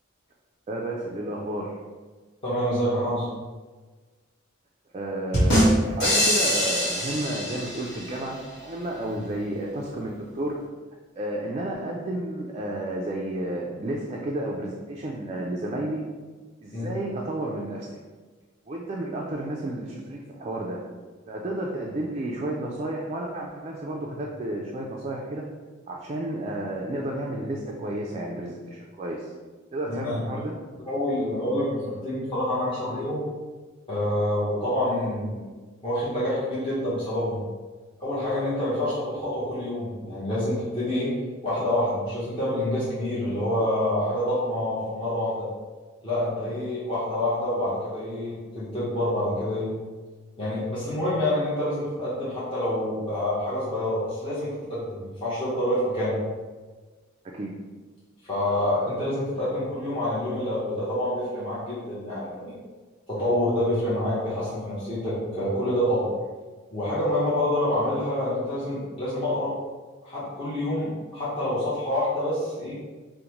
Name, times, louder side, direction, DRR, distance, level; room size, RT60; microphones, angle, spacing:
voice 1, 0.7-1.8 4.9-10.6 11.2-16.1 16.6-18.0 18.7-20.8 21.3-25.5 25.9-29.3 29.7-30.5 46.4-46.5 57.2-57.5, right 1 dB, 30° right, -2 dB, 0.3 m, -32 dB
voice 2, 2.4-3.3 9.1-9.2 16.7-16.9 29.9-30.2 30.8-33.2 33.9-35.4 35.8-37.4 38.0-41.1 41.4-45.5 46.0-49.7 50.4-56.2 58.2-62.6 63.1-66.1 66.7-69.5 70.0-72.7, left 1 dB, 25° left, -10 dB, 0.8 m, -27 dB
sound 1, 5.3-8.2, equal, 60° left, 1.2 m, -23 dB
5.1 x 2.1 x 2.9 m, 1.4 s
head